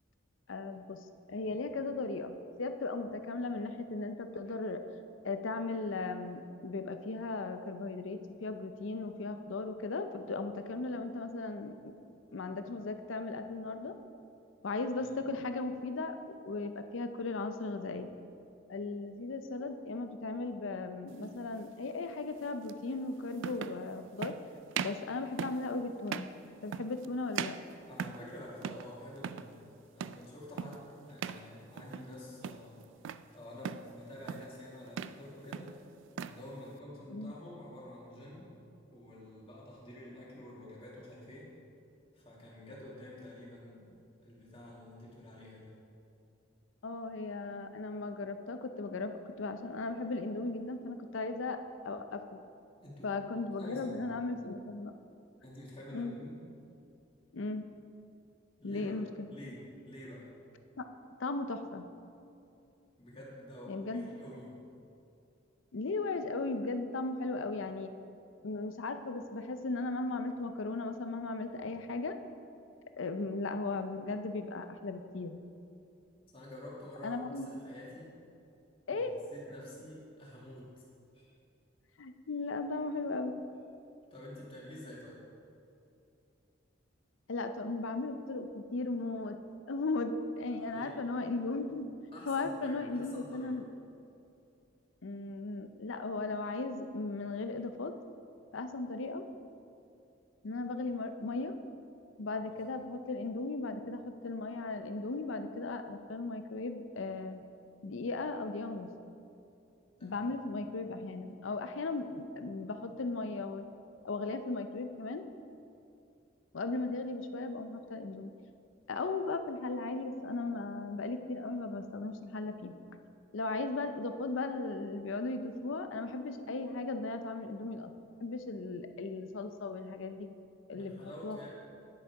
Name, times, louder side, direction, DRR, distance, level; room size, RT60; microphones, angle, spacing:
voice 1, 0.5-4.8 5.2-11.9 12.3-14.0 14.6-18.2 18.7-24.4 24.8-26.3 26.6-27.6 37.1-37.3 46.8-52.4 53.0-54.9 55.9-56.1 57.3-57.6 58.6-59.1 60.8-60.9 61.2-61.9 63.7-64.1 65.7-67.9 68.4-72.2 73.0-75.4 77.0-77.5 78.9-79.1 82.0-83.3 87.3-91.9 92.3-93.7 95.0-97.9 98.5-99.2 100.4-101.6 102.2-107.4 107.8-108.9 110.0-113.6 114.0-115.2 116.5-118.3 118.9-122.8 123.3-127.9 128.2-130.3 130.7-131.5, left 3 dB, 80° left, 8 dB, 0.6 m, -37 dB
sound 1, 21.2-21.4 22.7-22.8 23.4-23.8 24.2-24.4 24.7-25.0 25.4-25.7 26.1-26.4 26.7-27.1 27.3-28.3 28.6-28.9 29.2-29.5 30.0-30.3 30.6-30.8 31.2-31.5 31.8-32.1 32.4-33.2 33.6-33.9 34.3-34.6 34.9-35.2 35.5-36.4, right 8 dB, 75° right, 0.3 m, -39 dB
voice 2, 27.9-29.6 29.9-32.8 33.3-35.8 36.2-38.5 38.9-41.5 42.1-44.0 44.2-45.7 52.8-53.1 53.6-54.1 55.4-56.4 58.6-58.9 59.3-60.3 63.0-64.5 76.3-78.1 78.9-80.8 81.1-81.3 84.1-85.2 90.6-90.9 92.1-93.6 100.7-100.9 110.0-110.3 130.7-131.5, left 1 dB, 30° left, -5 dB, 2.1 m, -49 dB
10.0 x 6.5 x 4.6 m, 2.7 s
head